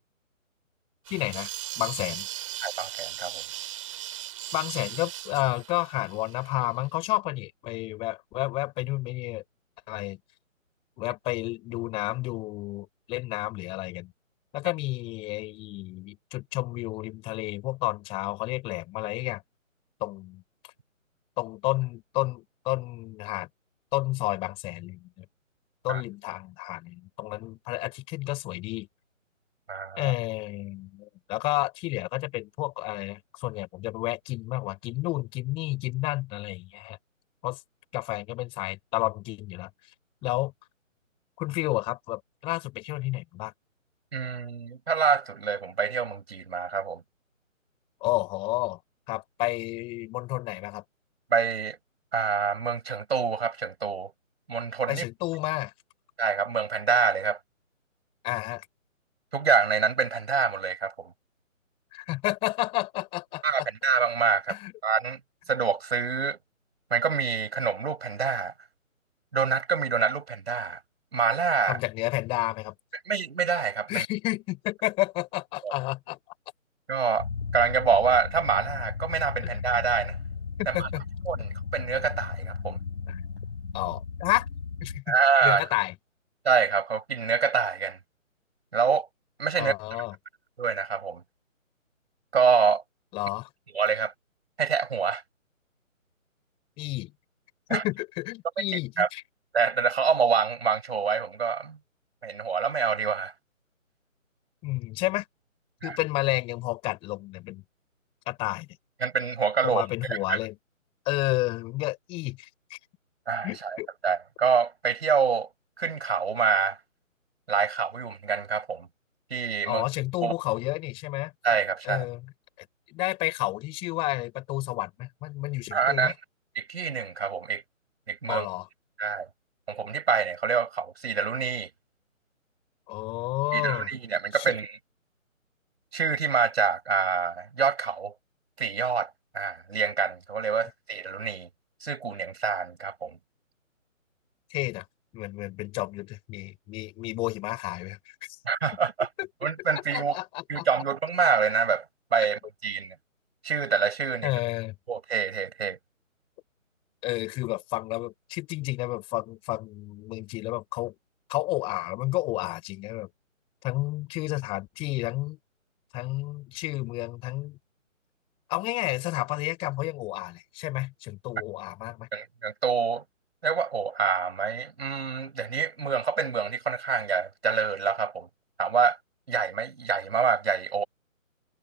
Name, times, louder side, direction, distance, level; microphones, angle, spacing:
voice 1, 1.1-1.5 1.8-2.3 4.5-9.4 9.9-10.2 11.0-14.1 14.5-19.4 20.0-20.4 21.4-23.5 23.9-25.2 25.8-28.9 30.0-37.0 37.4-37.6 37.9-39.7 40.2-40.5 41.4-43.5 48.0-48.8 49.1-50.8 54.9-55.7 58.2-58.7 61.9-63.7 64.5-64.7 71.7-72.7 73.9-76.2 80.6-81.0 83.1-83.2 83.7-84.5 84.8-85.1 85.4-85.9 89.5-90.1 93.1-93.5 96.8-97.1 97.7-99.2 104.6-105.2 105.8-107.6 108.3-108.7 109.6-110.5 111.1-112.8 113.4-113.9 119.7-121.3 121.8-122.3 122.6-126.1 128.3-128.7 132.9-133.9 134.3-134.6 144.5-144.8 145.1-148.0 149.2-149.3 149.7-150.7 154.2-154.8 157.0-160.9 161.3-163.1 163.6-165.4 165.9-167.6 168.5-172.1, left 20 dB, 15° left, 6.0 m, -31 dB
Oribital Buffer Sander Tool Metal, 1.1-6.9, right 14 dB, 25° right, 4.6 m, -38 dB
voice 2, 2.6-3.4 25.9-26.0 29.7-30.1 44.1-47.0 51.3-51.8 52.1-54.1 54.5-55.0 56.2-57.4 59.3-61.1 63.4-64.5 64.8-65.2 65.5-66.4 66.9-68.5 69.3-70.8 71.1-71.8 73.1-74.1 75.6-75.7 76.9-77.3 77.5-80.2 80.7-80.9 81.3-82.8 85.1-85.6 86.4-88.0 88.7-89.1 89.4-89.7 90.6-91.2 92.3-92.8 93.7-94.1 94.6-95.2 97.7-97.8 99.0-99.1 99.5-101.8 102.2-103.3 105.8-106.0 109.0-110.4 113.3-113.8 114.0-115.5 115.8-116.8 117.5-118.9 119.3-119.8 120.2-120.3 121.4-122.1 125.7-126.1 126.6-127.6 128.1-128.5 129.0-129.3 129.7-131.7 133.5-134.8 135.9-138.1 138.6-141.5 141.8-143.2 148.5-149.1 149.4-150.1 150.5-151.8 152.1-152.9 153.4-154.3 154.9-155.8 172.1-173.0 173.4-178.3 178.6-179.0 179.3-180.9, right 6 dB, 50° right, 5.8 m, -26 dB
sound 1, 77.2-85.0, left 5 dB, 50° left, 6.2 m, -35 dB
figure-of-eight pair, 150°, 41 cm